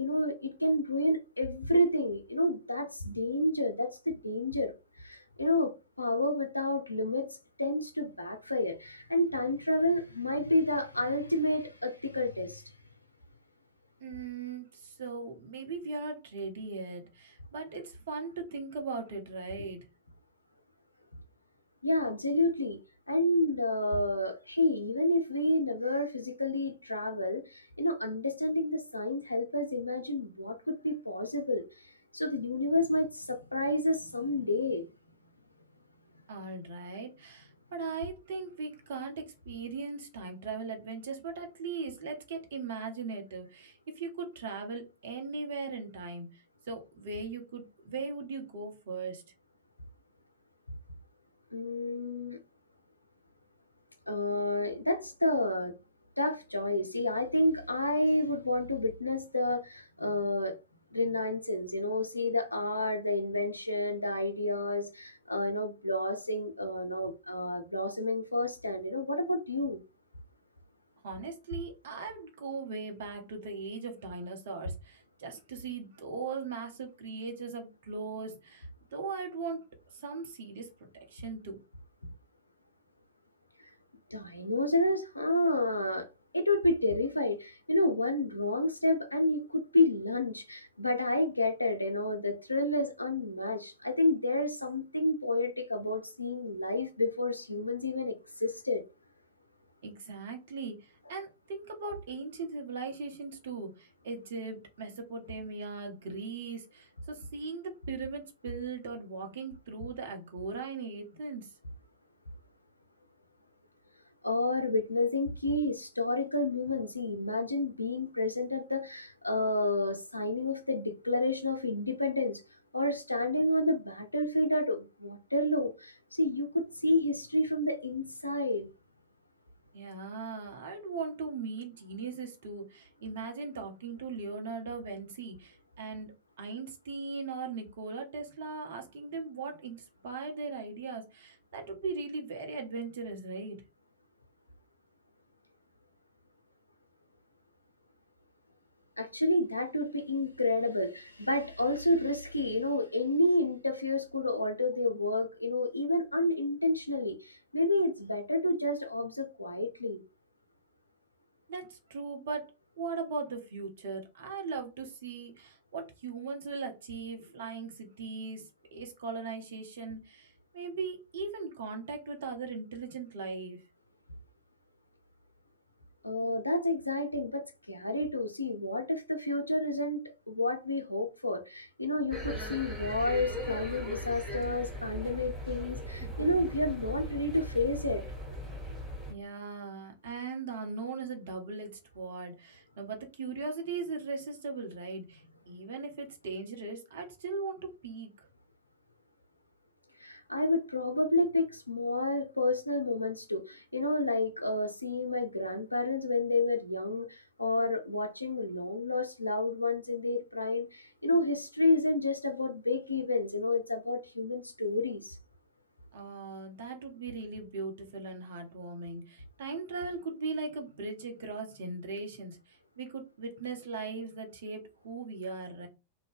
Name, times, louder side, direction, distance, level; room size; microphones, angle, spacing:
voice 1, 0.0-4.7 5.0-7.3 7.6-12.6 21.8-22.8 23.1-31.6 32.1-34.9 51.5-52.4 54.1-55.7 56.2-60.6 60.9-69.8 84.1-86.1 86.3-98.8 114.2-122.4 122.7-128.7 149.0-160.0 176.0-188.0 200.0-215.2, left 1 dB, 85° left, 0.4 m, -30 dB
voice 2, 14.0-19.8 36.3-49.2 71.0-79.6 79.9-80.7 81.1-81.6 99.8-111.5 129.7-136.1 136.4-143.6 161.5-162.5 162.8-173.6 189.1-198.1 215.9-225.7, right 4 dB, 60° right, 0.8 m, -39 dB
sound 1, 182.1-189.1, equal, 20° right, 1.3 m, -39 dB
2.6 x 2.1 x 3.4 m
figure-of-eight pair, 90°, 0 cm